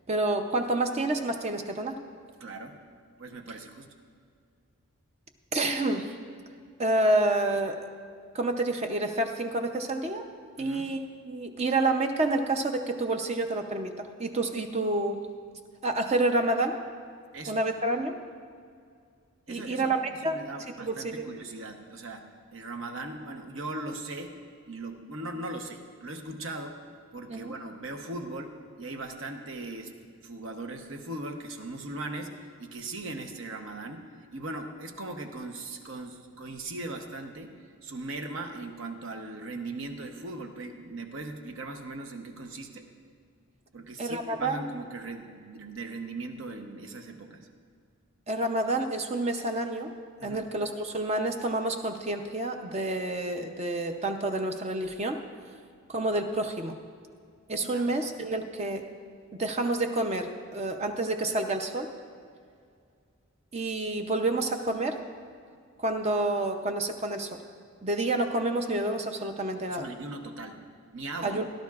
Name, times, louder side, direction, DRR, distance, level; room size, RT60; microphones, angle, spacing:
voice 1, 0.1-2.0 5.5-6.1 6.8-7.8 8.3-10.2 10.6-15.2 15.8-16.8 17.5-18.2 19.5-20.4 20.8-21.2 27.3-27.5 44.0-44.7 48.3-49.9 50.2-55.2 55.9-56.8 57.5-58.9 59.4-61.9 63.5-65.0 65.8-67.4 67.8-69.9 71.2-71.4, right 2 dB, 30° right, 6 dB, 0.6 m, -28 dB
voice 2, 2.4-2.8 3.2-3.9 10.6-10.9 17.3-17.6 19.5-19.9 20.2-24.3 24.6-26.8 27.1-29.9 30.2-32.3 32.6-34.0 34.3-37.5 37.8-42.9 43.7-47.5 50.2-50.5 57.6-57.9 69.7-70.6 70.9-71.4, right 2 dB, 60° right, 4 dB, 0.9 m, -39 dB
17.5 x 11.5 x 2.4 m, 2.2 s
head